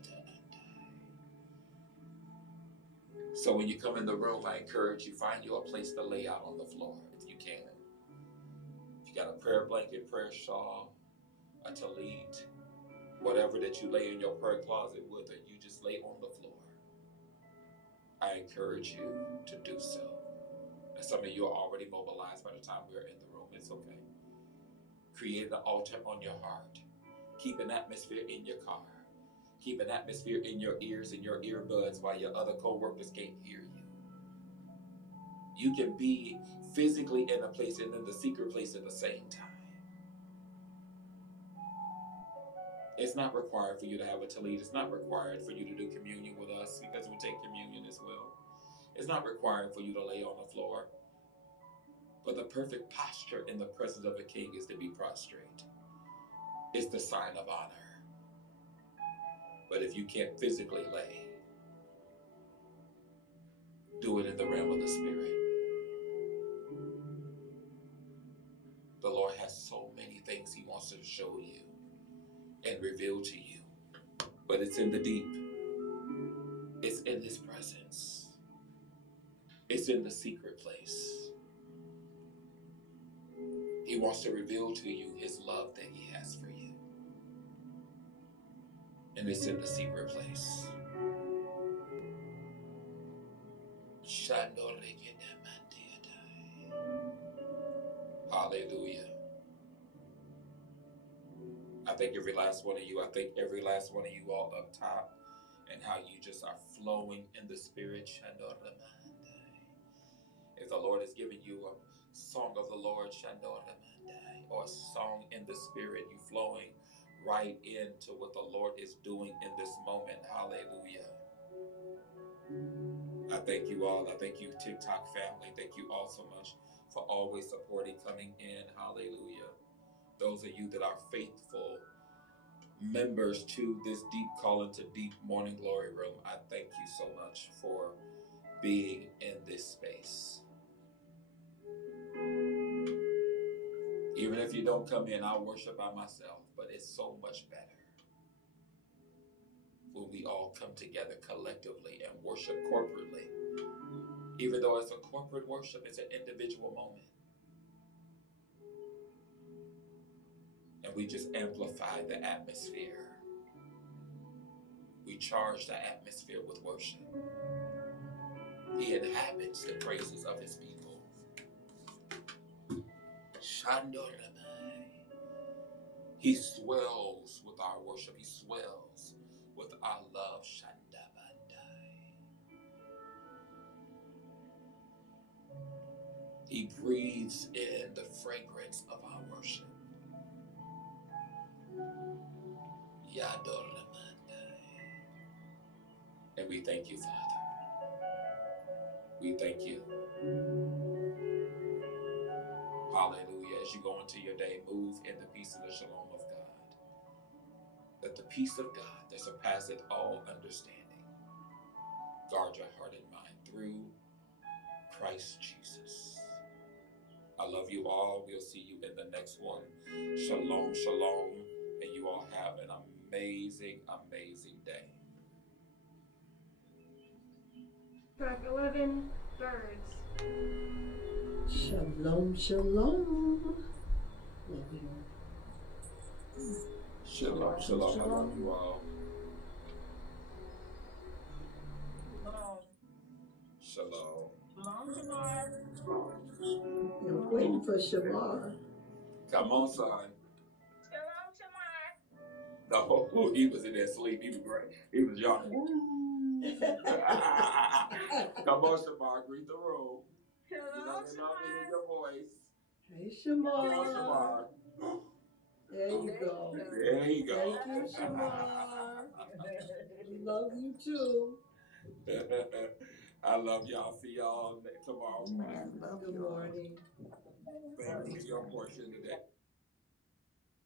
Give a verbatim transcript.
So when you come in the room, I encourage you, find you a place to lay out on the floor if you can. If you got a prayer blanket, prayer shawl, a tallit, whatever that you lay in your prayer closet with, that you just lay on the floor, I encourage you to do so. And some of you are already mobilized by the time we're in the room. It's okay. Create an altar on your heart. Keep an atmosphere in your car. Keep an atmosphere in your ears and your earbuds while your other co-workers can't hear you. You can be physically in a place and in the secret place at the same time. It's not required for you to have a tallit. It's not required for you to do communion with us because we take communion as well. It's not required for you to lay on the floor. But the perfect posture in the presence of a king is to be prostrate. It's the sign of honor. But if you can't physically lay, do it in the realm of the Spirit. The Lord has so many things He wants to show you and reveal to you. But it's in the deep. It's in His presence. It's in the secret place. He wants to reveal to you His love that He has for you. And it's in the secret place. Hallelujah. I thank every last one of you. I thank every last one of you all up top and how you just are flowing in the Spirit. If the Lord has given you a song of the Lord, or a song in the Spirit, you flowing right into what the Lord is doing in this moment. Hallelujah. I thank you all. I thank you, TikTok family. Thank you all so much for always supporting, coming in. Hallelujah. Those of you that are faithful members to this Deep Call Into Deep Morning Glory Room, I thank you so much for being in this space. Even if you don't come in, I'll worship by myself, but it's so much better when we all come together collectively and worship corporately. Even though it's a corporate worship, it's an individual moment. And we just amplify the atmosphere. We charge the atmosphere with worship. He inhabits the praises of His people. He swells with our worship. He swells with our love. He breathes in the fragrance of our worship. And we thank you, Father. We thank you. Hallelujah. As you go into your day, move in the peace and the shalom of God. That the peace of God that surpasseth all understanding guard your heart and mind through Christ Jesus. I love you all. We'll see you in the next one. Shalom, shalom. And you all have an amazing, amazing day. Track eleven, birds. Shalom, shalom. Love you. Shalom, shalom. I love you all. Shalom. Shalom, Shamar. You're waiting for Shamar. Come on, son. Shalom, Shamar. No, he was in there sleep. He was great. He was young. Come on, Shamar. Greet the room. Hello, Shamar. Your voice. Hey, Shamar. Come on, Shamar. There you go. There you go. Thank you, Shamar. We love you too. I love y'all. See y'all tomorrow. Good morning. Thank you for your portion today.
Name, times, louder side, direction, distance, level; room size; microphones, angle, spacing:
voice 1, 3.1-5.0 5.2-7.0 7.5-7.6 9.2-9.8 10.1-10.8 11.6-12.4 13.2-15.2 15.8-16.1 18.2-21.7 21.9-22.3 22.7-22.8 25.2-26.6 27.4-27.8 28.1-28.4 28.7-28.8 29.7-32.9 33.2-33.3 35.1-38.0 38.5-38.7 39.0-39.1 41.6-47.7 48.0-48.3 49.0-50.8 52.3-52.7 52.9-54.5 55.0-55.3 56.1-57.7 59.0-59.3 59.7-61.3 63.9-67.2 69.0-69.5 69.7-69.8 70.3-70.4 70.7-70.8 71.0-71.4 72.1-72.2 72.6-73.2 74.5-77.7 78.0-78.2 79.7-80.1 80.7-81.3 83.4-87.8 89.2-93.2 94.1-94.9 95.2-95.5 96.6-99.4 101.4-105.0 105.8-106.0 106.4-106.5 106.8-107.2 107.8-108.5 110.7-111.0 111.5-111.7 112.3-113.6 114.5-115.2 115.5-116.0 116.3-116.6 117.2-117.9 118.4-121.2 121.5-125.5 125.9-126.1 127.1-127.4 127.7-128.1 128.4-129.5 130.2-131.3 131.5-131.8 132.8-134.7 135.0-137.3 137.6-137.9 138.5-139.6 139.8-140.4 141.6-146.3 146.6-146.7 147.0-147.1 150.0-150.5 150.9-151.5 152.0-154.8 155.1-155.2 155.5-155.7 156.8-156.9 158.7-158.9 161.0-163.4 165.1-165.9 166.3-170.4 173.4-174.1 174.4-174.8 175.2-175.6 176.2-177.1 177.6-178.0 178.5-178.8 179.8-180.6 185.5-187.8 188.2-188.6 189.1-189.6 190.1-190.2 190.6-191.4 191.7-192.8 193.1-193.8 194.3-194.5 194.8-195.0 196.4-205.1 205.5-206.4 208.3-208.9 209.2-209.6 209.9-210.2 211.8-212.9 213.5-213.8 214.4-215.5 215.9-216.4 217.4-218.4 219.1-219.6 219.9-222.5 223.1-223.7 224.1-224.2 224.7-224.8 227.6-227.7 230.2-231.9 236.3-236.8 237.1-239.3 241.0-241.1 243.8-244.3 244.9-247.5 248.0-248.2 248.5-248.6 249.3-250.1 252.3-254.7 254.9-258.1 258.5-260.0 260.8-262.2 263.6-264.4 264.8-265.0 265.9-266.1 266.5-268.8 272.1-272.7 273.2-274.5 274.9-275.2 277.8-278.7 279.0-279.2, right 2 dB, 75° right, 0.6 m, -37 dB
sound 1, 30.8-42.2, left 3 dB, 10° right, 1.0 m, -55 dB
sound 2, 228.2-242.4, equal, 40° left, 0.7 m, -41 dB
voice 2, 231.5-233.7 234.5-235.1 247.0-248.5 256.4-257.2 258.1-258.5 262.9-264.4 265.7-266.6 267.3-269.1 270.0-271.4 276.0-276.8, left 2 dB, 15° left, 1.5 m, -35 dB
voice 3, 237.1-238.5 243.9-244.0 247.1-247.6 275.1-276.5 277.9-278.5, left 3 dB, 85° left, 0.5 m, -41 dB
voice 4, 241.9-242.7 244.6-245.5 250.9-251.9 257.3-257.4 260.5-261.7 263.4-264.0 265.9-266.9 267.4-268.4 269.2-270.3 271.8-272.3 272.9-273.0 276.4-276.5 277.0-278.8 279.1-279.2, equal, 30° right, 1.6 m, -46 dB
3.3 x 2.3 x 2.5 m
head